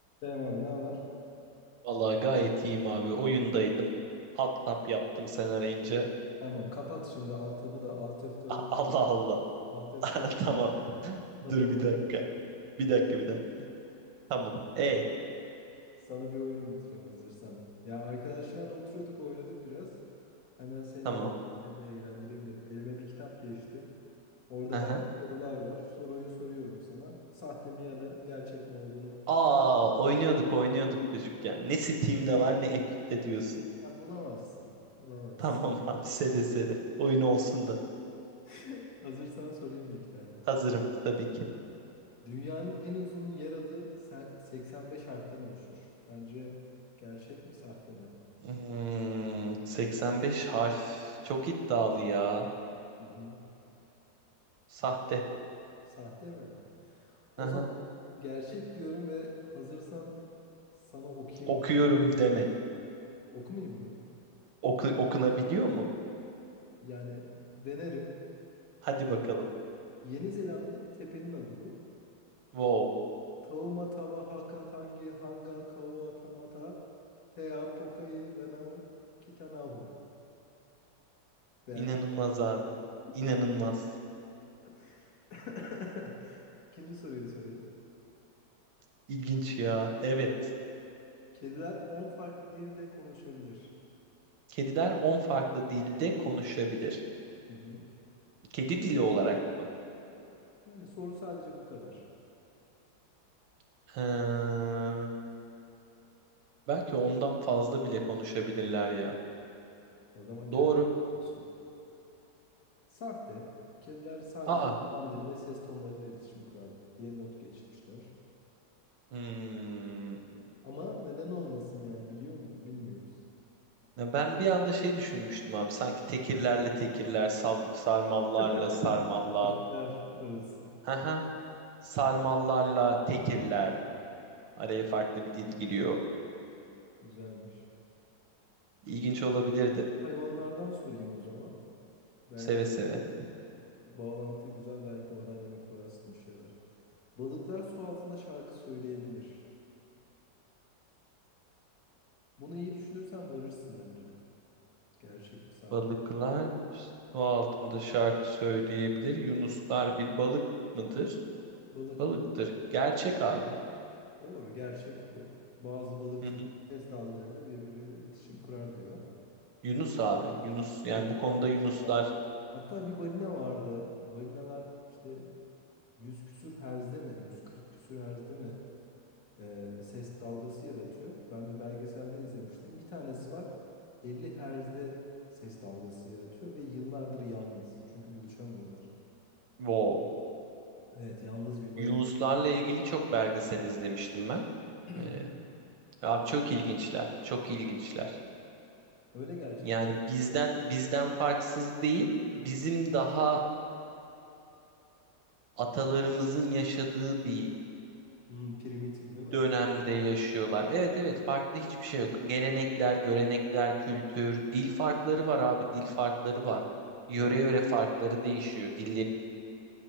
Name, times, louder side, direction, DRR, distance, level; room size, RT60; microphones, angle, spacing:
voice 1, 0.2-1.0 6.4-8.9 9.7-10.2 10.5-10.6 11.4-12.0 16.1-20.0 20.6-21.3 21.6-23.9 24.5-24.9 25.2-29.2 33.8-34.7 35.0-35.4 38.5-40.4 42.2-46.6 47.0-48.1 53.0-53.4 55.9-56.5 57.1-57.6 58.1-60.2 60.9-61.6 63.3-64.0 66.8-68.1 70.0-71.8 73.4-76.8 77.4-78.9 79.3-79.9 81.7-82.0 83.1-83.3 84.6-86.4 86.7-87.6 91.4-93.7 97.5-97.8 100.7-102.0 110.1-110.7 111.3-111.4 112.9-113.5 113.8-118.1 120.6-123.1 128.4-128.9 129.4-130.7 137.0-137.6 140.0-141.5 142.3-142.5 143.9-146.5 147.2-149.4 152.4-154.1 155.0-155.8 161.7-162.0 164.2-165.3 165.6-166.4 166.7-169.0 170.9-172.0 172.5-174.7 175.0-175.4 176.0-178.6 179.3-183.5 184.0-185.0 185.4-188.9 190.9-192.0 194.9-195.2 199.1-199.7 208.3-209.4 217.1-217.4, left 3 dB, 55° left, -2 dB, 1.6 m, -41 dB
voice 2, 1.8-3.9 4.4-6.1 8.7-9.4 10.0-10.7 11.0-11.2 11.5-11.9 12.8-13.4 14.3-15.0 21.0-21.3 24.7-25.0 29.3-32.8 33.1-33.5 35.4-37.8 40.5-41.4 48.4-52.5 54.7-55.2 57.4-57.7 61.5-62.5 64.6-65.9 68.8-69.5 72.5-72.9 81.8-82.7 83.1-83.7 89.1-90.3 94.5-97.0 98.5-99.6 103.9-105.1 106.7-109.1 110.5-110.8 114.5-114.7 119.1-120.2 124.0-129.5 130.9-131.2 131.8-133.7 134.6-136.0 138.8-139.8 142.5-143.0 155.7-156.9 157.1-160.4 160.7-161.2 162.0-163.5 166.2-166.5 169.6-172.0 189.6-190.0 191.8-194.4 194.9-195.0 196.0-198.2 199.6-202.1 202.4-203.4 205.6-207.5 209.3-216.6 217.1-219.0, right 3 dB, 90° right, 3 dB, 1.6 m, -30 dB
12.0 x 8.4 x 3.0 m, 2.9 s
omnidirectional pair, 2.0 m